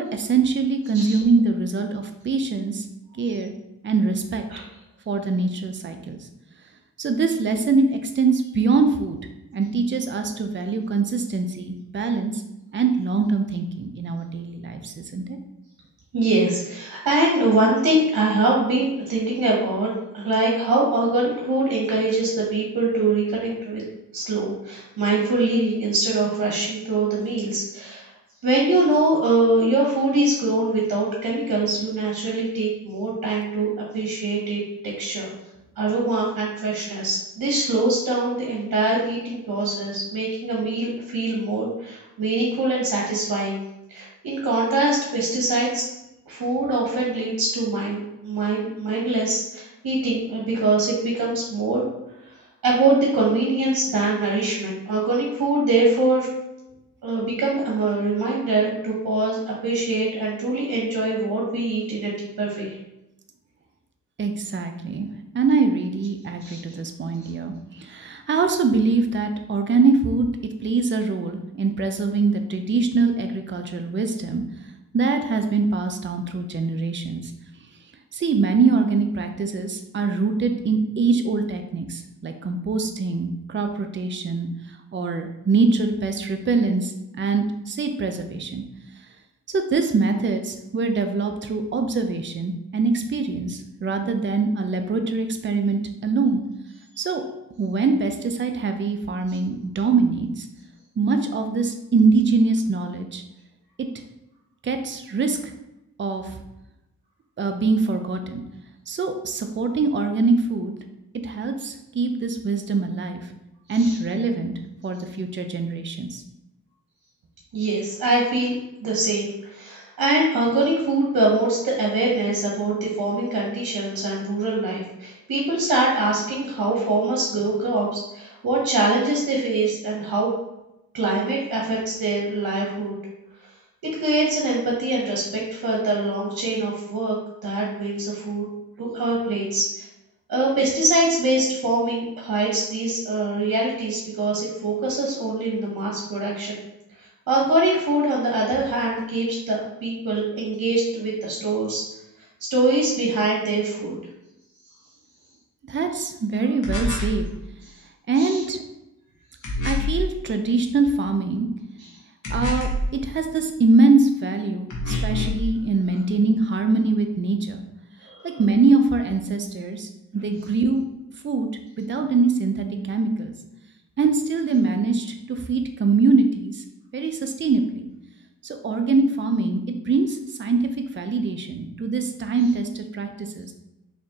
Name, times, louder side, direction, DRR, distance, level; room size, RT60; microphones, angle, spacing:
voice 1, 0.0-2.8 3.1-3.5 3.8-4.4 5.1-6.2 7.0-9.2 9.5-12.3 12.7-15.4 64.2-65.1 65.3-70.3 70.6-74.4 74.9-77.3 78.1-84.5 84.9-88.6 89.5-96.4 97.0-97.2 97.6-100.5 101.0-103.2 104.6-105.5 106.0-106.4 107.4-108.4 108.9-110.7 111.2-113.2 113.7-114.5 114.8-116.2 155.7-157.3 158.1-158.6 159.6-161.5 162.3-167.6 168.4-170.9 171.2-171.5 171.8-173.3 174.0-176.6 176.9-177.9 178.4-183.5, right 4 dB, 35° right, 6 dB, 0.5 m, -23 dB
voice 2, 16.1-23.8 24.1-28.1 28.4-34.6 35.0-35.3 35.8-43.6 43.9-45.8 46.3-51.9 52.6-56.3 57.0-62.8 66.4-66.6 99.3-99.4 113.8-113.9 117.5-130.3 130.9-133.0 134.0-137.2 137.4-138.5 138.8-139.9 140.3-146.5 147.3-151.8 152.5-154.0 158.2-158.4 168.0-168.4, right 2 dB, 80° right, -2 dB, 0.9 m, -23 dB
sound 1, 156.6-157.2 159.4-160.0 162.2-162.9 164.7-165.4, left 2 dB, 60° left, 1.1 m, -25 dB
4.1 x 2.9 x 2.8 m, 0.90 s
cardioid pair, 55°, 35 cm